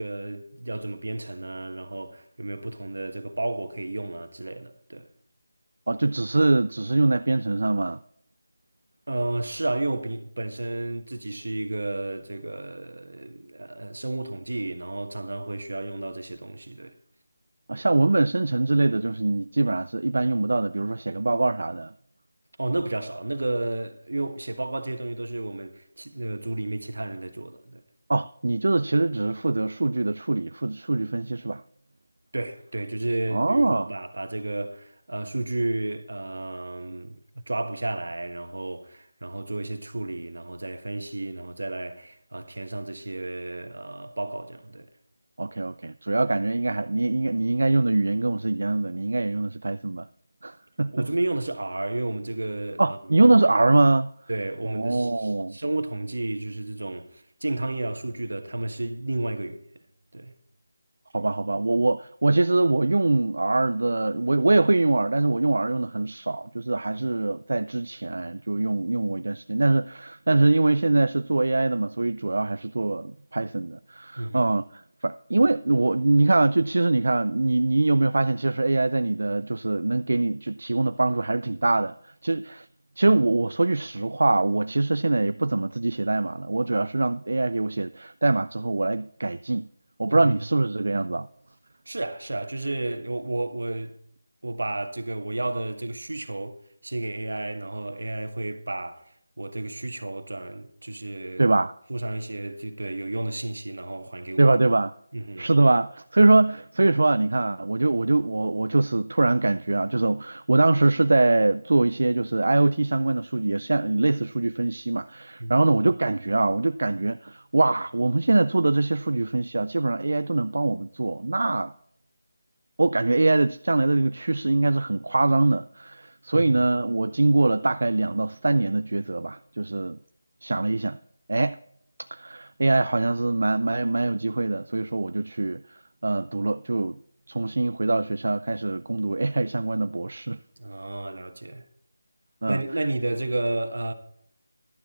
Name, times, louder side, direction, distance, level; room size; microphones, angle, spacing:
voice 1, 0.0-5.1 9.1-17.0 22.6-27.8 32.3-44.9 50.9-53.0 54.3-59.6 60.1-60.3 67.0-67.1 74.2-74.5 90.1-90.4 91.9-94.0 94.4-96.6 96.8-99.1 99.4-101.5 101.9-104.5 105.1-105.5 115.4-115.6 126.3-126.6 140.6-141.6 142.5-143.9, right 2 dB, 90° right, 1.4 m, -32 dB
voice 2, 5.9-8.0 17.7-21.9 28.1-31.6 33.3-33.9 45.4-50.1 50.4-51.1 52.8-54.1 54.6-55.6 61.1-82.0 82.2-82.7 83.0-89.7 90.0-91.3 101.4-101.7 104.4-104.9 105.4-121.7 122.8-130.0 130.4-131.0 131.3-131.6 132.1-137.0 137.3-140.4 142.4-142.6, right 2 dB, 70° right, 0.4 m, -23 dB
11.5 x 9.2 x 4.3 m
figure-of-eight pair, 175°, 0 cm